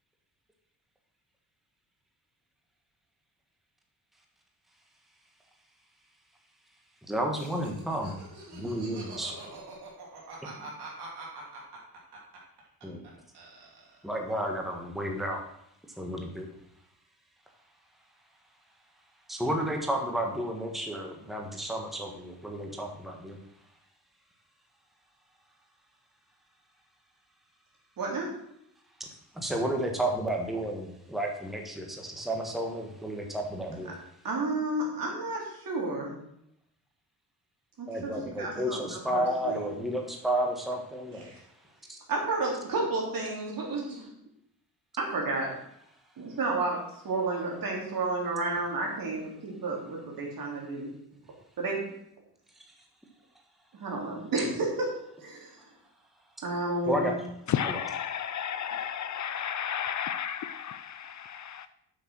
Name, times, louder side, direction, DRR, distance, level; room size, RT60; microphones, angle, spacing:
voice 1, 7.1-8.2 8.5-9.3 10.6-10.7 12.8-13.0 14.0-15.4 16.0-16.5 19.3-23.4 29.3-34.0 37.9-41.3 41.9-42.0 56.9-57.2 57.6-57.8, right 1 dB, ahead, 1 dB, 1.3 m, -32 dB
Laughter, 7.3-13.1 13.3-14.1, right 3 dB, 85° right, 2.8 m, -45 dB
voice 2, 28.0-28.3 34.2-36.1 37.8-39.7 41.2-41.4 42.1-44.0 45.0-45.5 46.2-46.8 47.0-50.9 51.6-51.8 53.8-54.9 55.2-55.6 56.4-57.1, right 2 dB, 60° right, -1 dB, 3.3 m, -31 dB
voice 3, 57.5-61.7, left 9 dB, 50° left, 14 dB, 0.5 m, -33 dB
7.7 x 6.3 x 6.1 m, 0.77 s
cardioid pair, 130°, 38 cm